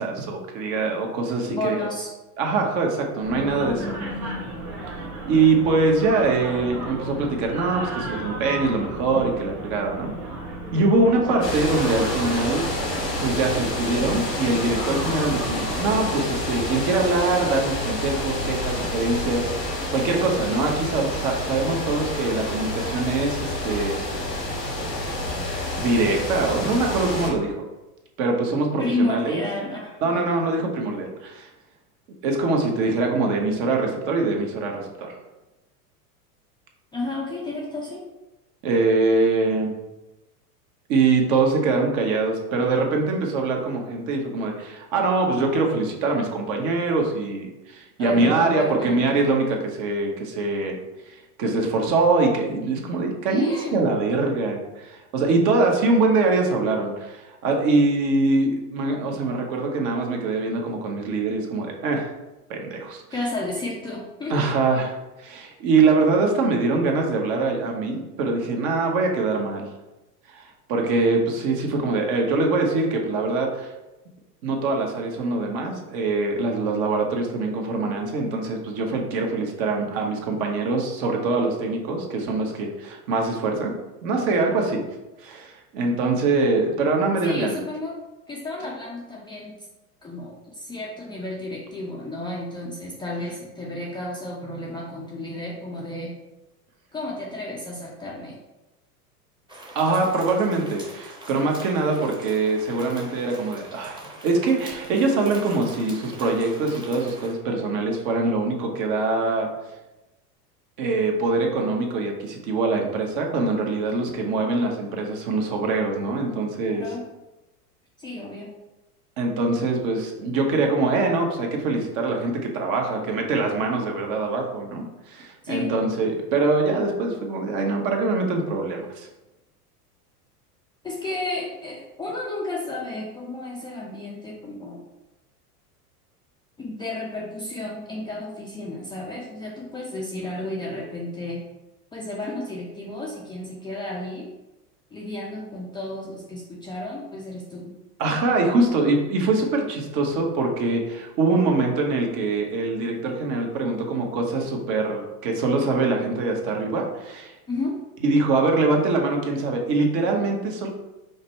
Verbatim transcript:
sea, o que diga, o cosas así que... Bonos. Ajá, ajá, exacto, no hay nada de eso. Y pues ya eh, empezó a platicar, no, pues que su desempeño es lo mejor y que la fregada, ¿no? Y hubo una parte donde al final pues ya se despidieron y el director final dijo, no, pues este, quien quiera hablar, dar sus consejos, quejas, sugerencias, cualquier cosa, ¿no? Aquí sabemos todos que la comunicación es este, directa, o no me acuerdo cómo lo dijo, pero pues somos profesionales. Primordial. No, no, no, no dijo primordial. Es como si te dijera como de emisora a receptor y de emisora a receptor. Ajá, ok, directo, sí. Eh, y todos se quedaron callados, pero de repente empezó a hablar como gente y fue como de, ah, no, pues yo quiero felicitar a mis compañeros y, y a mi área, porque mi área es la única que se, que se, que se esforzó y que y es como de, cállense a la verga. O sea, y todas, sí, un buen de áreas hablaron. Y, o sea, me recuerdo que nada más me quedé viendo como con mis líderes, como de, eh, pendejos. ¿Qué vas a decir tú? Ajá. Y la verdad hasta me dieron ganas de hablar a, a mí, pero dije, nah, voy a quedar mal. Porque, pues sí, sí fue como de, eh, yo les voy a decir que, pues, la verdad, no todas las áreas son lo demás. Eh, las, los laboratorios también conforman ANSE, entonces, pues yo fe, quiero felicitar a, a mis compañeros, sobre todo a los técnicos, que son los que más se esfuerzan. No sé, algo así. Entonces, pero no me dieron ganas. Sí, supongo que estaban hablando también como cierto nivel directivo, ¿no? Entonces tal vez te habría causado problema con tu líder, como de, ¿cómo te atreves a saltarme? Ajá, probablemente, pero más que nada porque seguramente era como de, ah, es que ellos hablan como si sus proyectos y todas sus cosas personales fueran lo único que da eh, poder económico y adquisitivo a la empresa, cuando en realidad los que mueven las empresas son los obreros, ¿no? Entonces... Sí, obvio. Entonces, pues, yo quería como, eh, no, pues hay que felicitar a la gente que trabaja, que mete las manos de verdad abajo, ¿no? Sí. Entonces, pero ya después fue como, ay, no, ¿para qué me meto en problemas? Es que uno nunca sabe cómo es el ambiente como de repercusión en cada oficina, ¿sabes? O sea, tú puedes decir algo y de repente, pues se van los directivos y quien se queda ahí lidiando con todos los que escucharon, pues eres tú. Ajá, y justo, y, y fue súper chistoso porque hubo un momento en el que el director general preguntó como cosas súper que solo sabe la gente de hasta arriba, uh-huh. Y dijo, a ver, levante la mano, ¿quién sabe? Y literalmente solo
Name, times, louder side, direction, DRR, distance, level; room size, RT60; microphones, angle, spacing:
voice 1, 0.0-1.9 2.4-3.9 5.3-10.1 10.7-12.7 13.2-24.3 25.7-27.5 28.2-29.4 30.0-31.5 32.2-35.1 38.6-39.7 40.9-50.8 51.1-62.1 62.5-63.0 64.3-64.9 65.2-69.7 70.3-73.7 74.4-83.7 84.0-84.8 85.2-87.6 99.7-104.0 104.2-109.5 110.8-116.8 119.2-129.1 148.0-157.3 158.0-160.7, right 3 dB, 50° right, 1 dB, 1.1 m, -23 dB
voice 2, 1.5-2.1 11.2-11.4 28.8-30.2 36.9-38.0 48.0-49.2 53.3-53.8 63.1-64.5 87.2-87.9 88.3-89.5 90.0-96.2 96.9-98.4 116.7-117.0 118.0-118.5 125.4-125.7 130.8-134.8 136.6-141.4 141.9-144.3 144.9-147.7 157.5-157.8, left 2 dB, 10° left, -4 dB, 0.4 m, -32 dB
sound 1, 3.2-16.1, right 2 dB, 70° right, 1.3 m, -33 dB
sound 2, 11.4-27.3, left 1 dB, 90° left, 1.5 m, -29 dB
sound 3, 99.5-107.3, right 1 dB, 10° right, 0.8 m, -43 dB
5.1 x 2.2 x 4.2 m, 1.0 s
hypercardioid pair, 95°, 47 cm